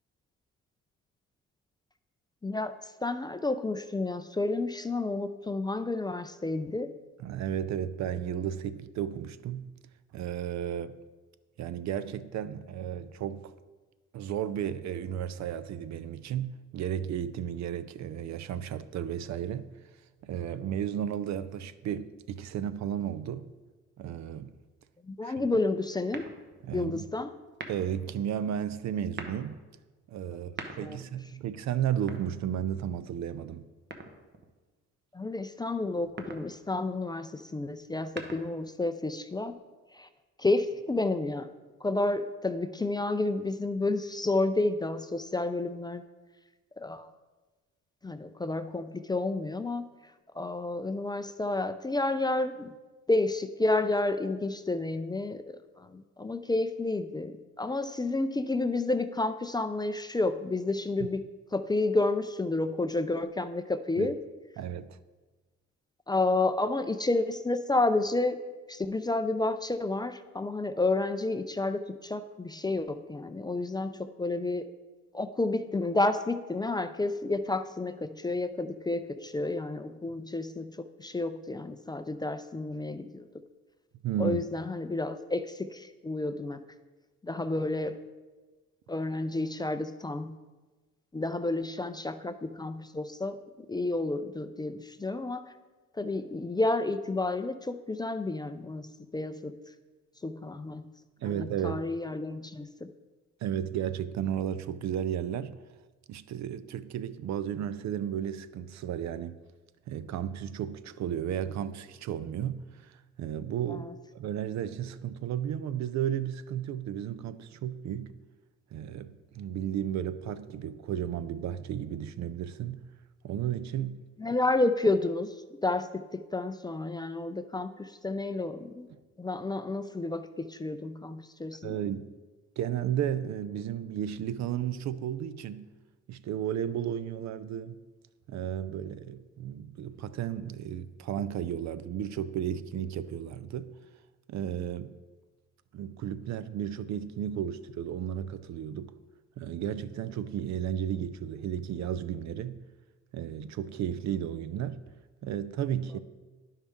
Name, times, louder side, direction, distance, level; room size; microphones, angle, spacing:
voice 1, 2.4-2.7 3.0-6.9 25.1-26.2 26.7-27.3 30.8-31.0 35.1-39.5 39.9-40.1 40.4-41.5 41.8-46.0 46.8-47.1 48.0-49.9 50.4-52.7 53.1-61.2 61.5-64.2 66.1-68.4 68.7-74.7 75.1-80.7 81.0-83.3 84.2-86.6 87.2-88.0 88.9-90.4 91.1-95.5 95.9-99.6 100.2-100.8 101.2-102.9 113.7-113.9 124.2-125.3 125.6-128.9 129.2-131.8, left 2 dB, 15° left, 0.4 m, -30 dB
voice 2, 7.2-9.7 10.1-11.0 11.6-13.5 14.1-19.7 20.2-23.5 24.0-24.5 25.2-25.5 26.6-27.1 27.7-29.6 30.1-33.7 64.0-64.1 64.6-65.0 84.0-84.4 101.2-101.8 103.4-105.6 106.1-109.4 109.9-113.9 114.1-118.1 118.7-122.8 123.2-124.0 131.6-132.1 132.6-135.7 136.1-137.8 138.3-143.7 144.3-144.9 145.7-148.9 149.4-152.6 153.1-154.8 155.2-156.0, right 10 dB, 65° right, 0.5 m, -33 dB
sound 1, 26.1-26.7 27.5-28.0 29.0-29.5 30.3-31.1 31.9-32.9 33.9-34.5 36.0-36.5 37.8-38.7, right 3 dB, 35° right, 1.0 m, -43 dB
11.5 x 5.5 x 3.6 m
cardioid pair, 90°, 30 cm